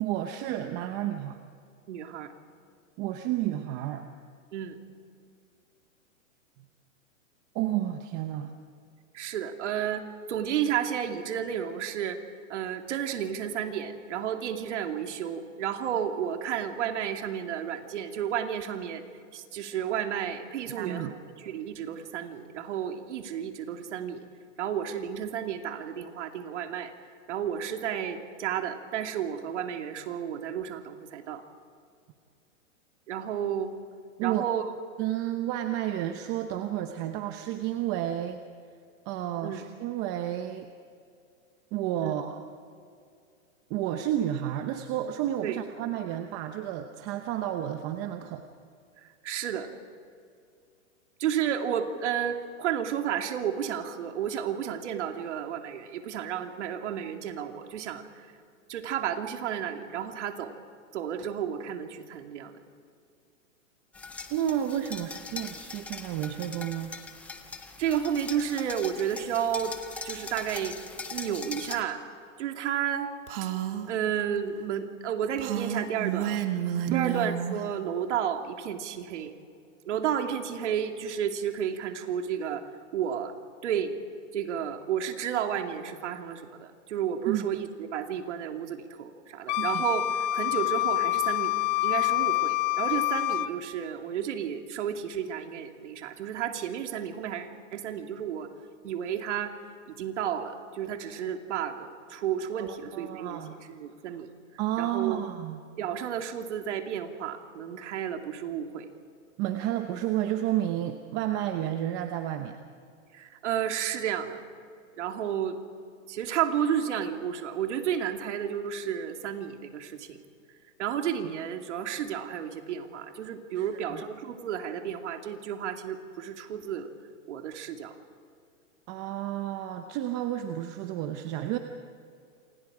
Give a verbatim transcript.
我是男孩儿女孩儿？女孩儿。我是女孩儿。嗯。哦，天呐。是的，呃，总结一下，现在已知的内容是，呃，真的是凌晨三点，然后电梯正在维修，然后我看外卖上面的软件，就是外面上面，就是外卖配送员和我的距离一直都是三米，然后一直一直都是三米，然后我是凌晨三点打了个电话订的外卖，然后我是在家的，但是我和外卖员说我在路上，等会才到，然后，然后跟外卖员说等会儿才到，是因为。呃，是因为我我是女孩儿，那说说明我不想外卖员把这个餐放到我的房间门口。是的，就是我呃，换种说法是，我不想和我想我不想见到这个外卖员，也不想让外外卖员见到我，就想就是他把东西放在那里，然后他走走了之后，我开门取餐这样的。那为什么是电梯正在维修中呢？这个后面就是我觉得需要就是大概扭一下，就是它呃门呃我再给你念一下第二段。第二段说楼道一片漆黑，楼道一片漆黑，就是其实可以看出这个我对这个我是知道外面是发生了什么的，就是我不是说一直把自己关在屋子里头啥的，然后很久之后还是三米，应该是误会。然后这个三米就是我觉得这里稍微提示一下，应该也没啥，就是它前面是三米，后面还是还是三米，就是我以为它已经到了，就是它只是 bug 出出问题了，所以才显示三米。然后表上的数字在变化，门开了不是误会。门开了不是误会，就说明外卖员仍然在外面。呃，是这样的。然后其实差不多就是这样一个故事吧。我觉得最难猜的就是三米那个事情。然后这里面主要视角还有一些变化，就是比如表上的数字还在变化，这句话其实不是出自我的视角。哦，这个话为什么不是出自我的视角？因为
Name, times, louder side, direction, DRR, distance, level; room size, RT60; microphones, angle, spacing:
voice 1, 0.0-1.4 3.0-4.1 7.5-8.5 20.8-21.1 34.2-34.4 35.0-38.4 39.1-40.7 41.7-42.4 43.7-48.4 64.3-66.9 76.8-77.1 87.3-87.5 89.6-89.8 102.7-103.6 104.6-105.6 109.4-112.6 123.6-123.7 123.9-124.0 128.9-131.6, right 12 dB, 25° right, 6 dB, 0.9 m, -31 dB
voice 2, 1.9-2.3 4.5-4.8 9.1-12.2 12.5-19.0 19.3-24.2 24.6-26.9 27.3-31.4 33.1-33.8 34.2-34.7 39.4-39.6 42.0-42.1 45.4-45.6 49.2-49.7 51.2-58.3 58.7-60.5 60.9-62.5 67.8-69.8 70.0-70.8 71.1-72.0 72.4-73.1 73.8-76.4 76.9-79.3 79.8-82.6 82.9-83.3 83.6-84.0 84.3-98.5 98.8-99.6 99.9-104.3 104.8-105.2 105.8-108.9 113.1-114.5 115.0-115.6 116.1-120.2 120.8-126.9 127.3-127.9, right 9 dB, 60° right, 5 dB, 2.6 m, -32 dB
sound 1, 63.9-71.8, left 4 dB, 5° left, 0.5 m, -41 dB
Female speech woman speaking, 73.3-73.9 75.4-77.7, right 10 dB, 45° right, 1.9 m, -31 dB
Wind instrument woodwind instrument, 89.5-93.6, left 16 dB, 30° left, 0.9 m, -27 dB
28.0 x 25.5 x 5.0 m, 2.3 s
hypercardioid pair, 155°, 40 cm